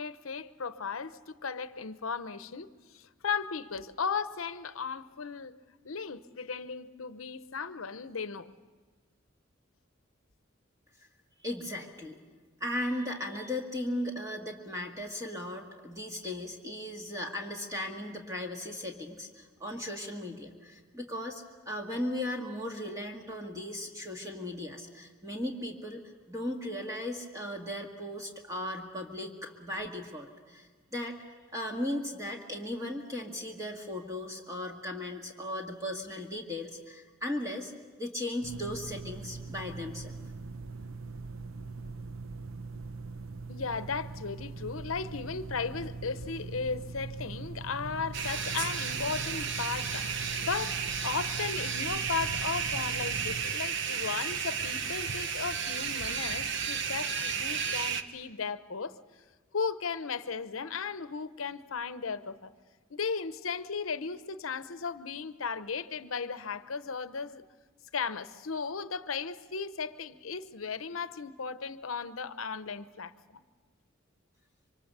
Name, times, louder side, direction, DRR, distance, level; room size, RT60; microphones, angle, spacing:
voice 1, 0.0-5.6 5.8-8.5 43.5-50.7 51.0-59.0 59.5-62.5 62.9-67.4 67.9-73.4, left 5 dB, 80° left, 13 dB, 0.9 m, -36 dB
voice 2, 11.4-12.2 12.6-26.0 26.3-31.2 31.5-37.7 38.0-40.1, left 1 dB, 15° right, 1 dB, 1.8 m, -37 dB
sound 1, 38.4-53.4, right 3 dB, 80° right, 0.8 m, -42 dB
sound 2, 48.1-58.0, right 6 dB, 60° right, 1.2 m, -33 dB
26.0 x 24.5 x 6.8 m, 1.4 s
head